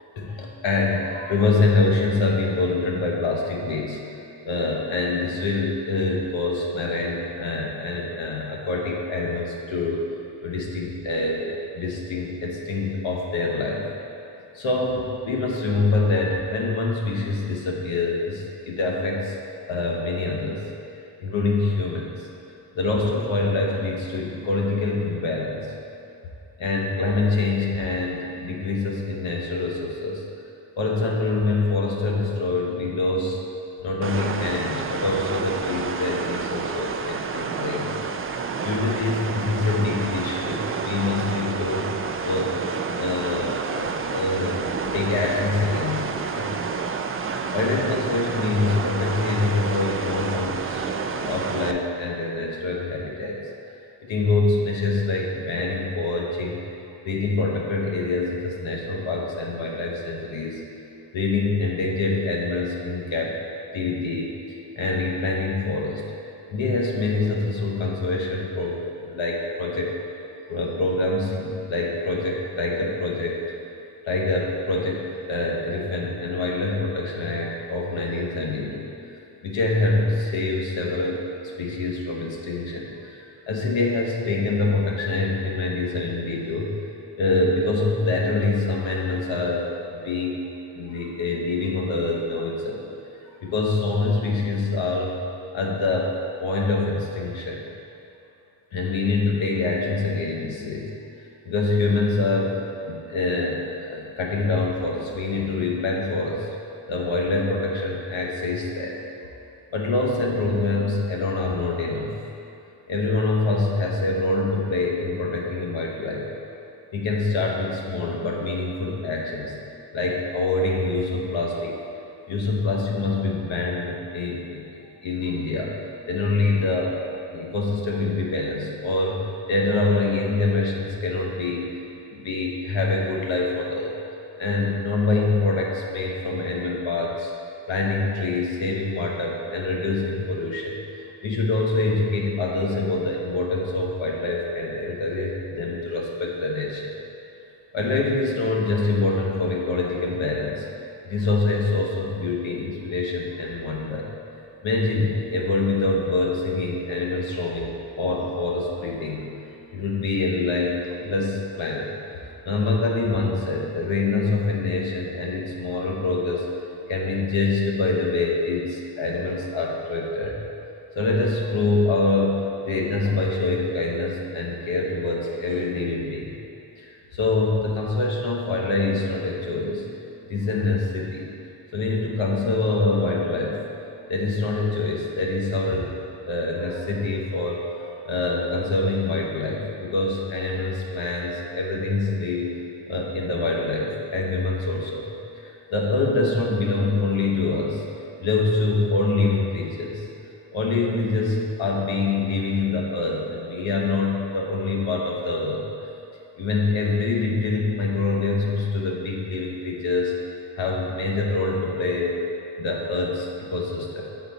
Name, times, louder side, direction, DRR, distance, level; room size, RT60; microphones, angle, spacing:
voice 1, 0.2-4.0 4.4-10.0 10.4-13.8 14.5-19.4 19.7-20.7 21.2-22.3 22.7-25.7 26.6-30.2 30.8-33.4 33.8-37.9 38.6-41.8 42.2-46.6 47.3-53.4 54.0-56.6 57.0-60.6 61.1-63.4 63.7-64.3 64.8-66.0 66.5-69.9 70.5-73.4 74.1-78.9 79.4-81.2 81.6-86.7 87.2-90.4 90.7-92.8 93.4-95.2 95.5-97.6 98.7-100.9 101.4-106.5 106.9-109.0 109.7-112.2 112.9-116.3 116.9-119.6 119.9-121.8 122.3-125.7 126.1-127.0 127.3-131.7 132.1-133.9 134.4-137.3 137.7-146.9 147.7-150.7 151.0-154.1 154.6-159.3 159.7-161.9 162.4-166.5 166.9-170.4 170.9-176.3 176.8-179.9 180.3-181.3 181.7-183.6 184.1-185.9 186.2-192.5 192.9-195.0 195.4-197.8 198.2-200.1 200.5-205.6 206.4-212.2 212.6-214.1, left 3 dB, 85° left, -1 dB, 1.0 m, -25 dB
sound 1, 34.0-51.7, right 5 dB, 30° right, 0.4 m, -29 dB
8.3 x 4.1 x 4.1 m, 2.7 s
cardioid pair, 65°, 45 cm